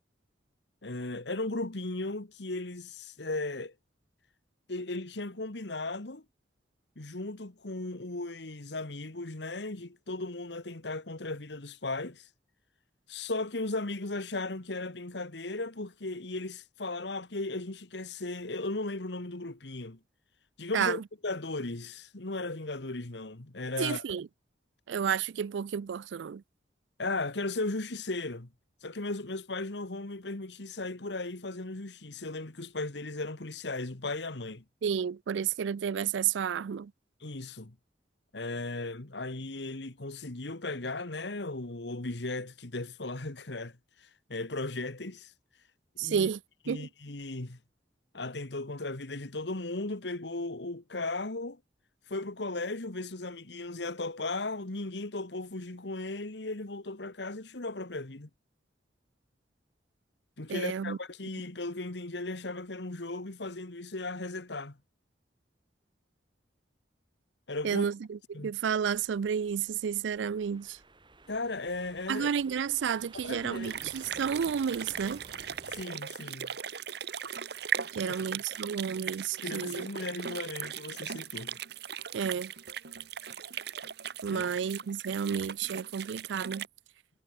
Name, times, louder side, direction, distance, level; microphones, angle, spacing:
voice 1, 0.8-3.7 4.7-6.2 7.0-12.3 13.1-20.0 20.6-24.0 27.0-28.5 28.8-34.6 37.2-37.8 38.3-45.3 46.0-46.3 46.7-47.6 48.1-51.6 52.1-58.3 60.4-64.8 67.5-67.9 68.3-68.5 71.3-72.3 73.1-73.9 75.7-76.5 78.0-78.2 79.4-81.6 84.3-84.6, left 2 dB, 70° left, 1.7 m, -36 dB
voice 2, 23.8-24.3 24.9-26.4 34.8-36.9 46.0-46.4 46.7-46.9 60.5-61.0 67.6-70.8 72.1-75.2 77.9-79.9 82.1-82.5 84.2-86.6, right 7 dB, 80° right, 0.4 m, -31 dB
sound 1, 68.7-75.8, right 2 dB, 25° right, 5.3 m, -54 dB
sound 2, 73.6-86.7, right 7 dB, 60° right, 1.2 m, -39 dB
head